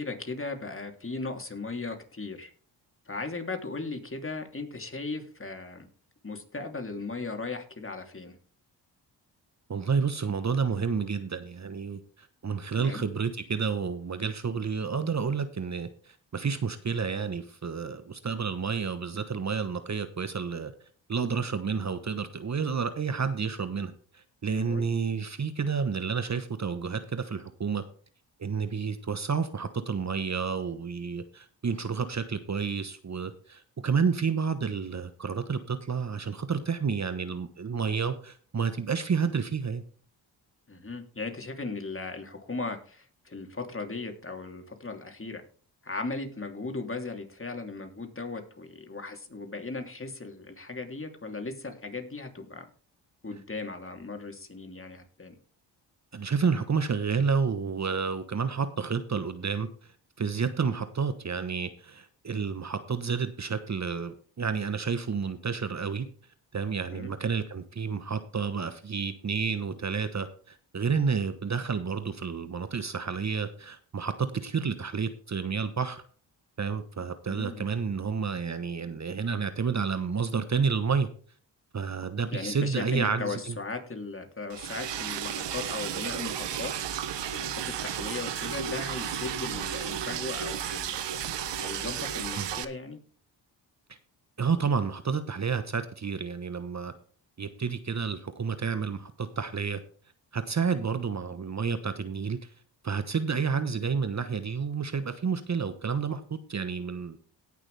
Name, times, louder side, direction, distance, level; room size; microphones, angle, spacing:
voice 1, 0.0-2.5 3.0-5.9 6.2-8.3 12.8-13.0 24.5-24.9 40.7-45.4 45.8-52.7 53.2-55.4 66.9-67.1 77.3-77.6 82.3-86.7 87.3-91.0 91.6-93.0, left 3 dB, 30° left, 3.0 m, -37 dB
voice 2, 9.7-20.7 21.1-27.8 28.4-39.8 56.1-59.7 60.2-66.1 66.5-76.0 76.6-81.1 81.7-83.6 92.4-92.5 94.4-96.9 97.4-99.8 100.3-102.4 102.8-107.2, right 5 dB, 35° right, 1.2 m, -30 dB
Liquid, 84.5-92.6, right 9 dB, 70° right, 1.2 m, -33 dB
18.0 x 6.2 x 3.4 m
supercardioid pair, 55°, 45 cm